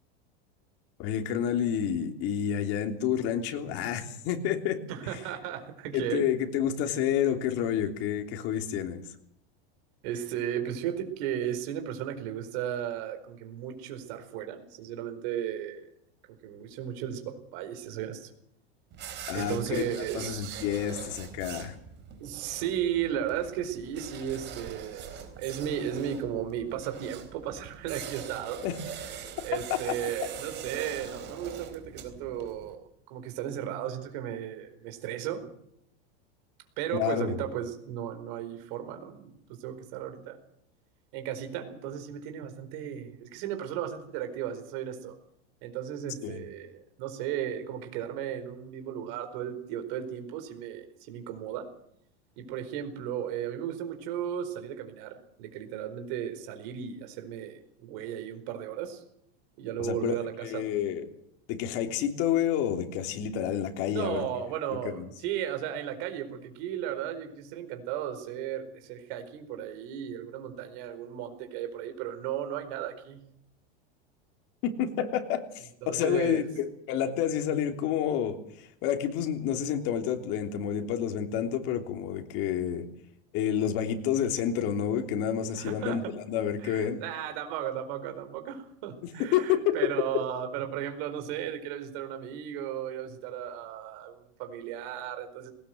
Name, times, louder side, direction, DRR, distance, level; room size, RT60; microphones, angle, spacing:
voice 1, 1.0-4.8 5.9-9.0 19.3-19.9 20.1-21.7 28.6-28.8 36.9-37.3 46.2-46.4 59.8-60.1 60.4-61.1 61.5-64.3 64.8-65.1 74.6-82.8 83.3-87.0 89.0-89.9, left 9 dB, 50° left, 4 dB, 3.4 m, -29 dB
voice 2, 4.9-6.3 10.0-15.9 16.4-18.3 19.3-20.6 22.2-28.6 29.0-29.2 29.4-32.8 33.1-35.5 36.8-40.4 41.1-45.2 45.6-51.7 52.4-59.0 59.6-60.7 63.9-73.3 75.8-76.5 85.5-86.1 86.6-95.5, right 10 dB, 60° right, 7 dB, 4.7 m, -35 dB
sound 1, 18.9-32.7, right 8 dB, 35° right, 4.1 m, -43 dB
20.0 x 19.0 x 7.9 m, 0.71 s
supercardioid pair, 145°, 30 cm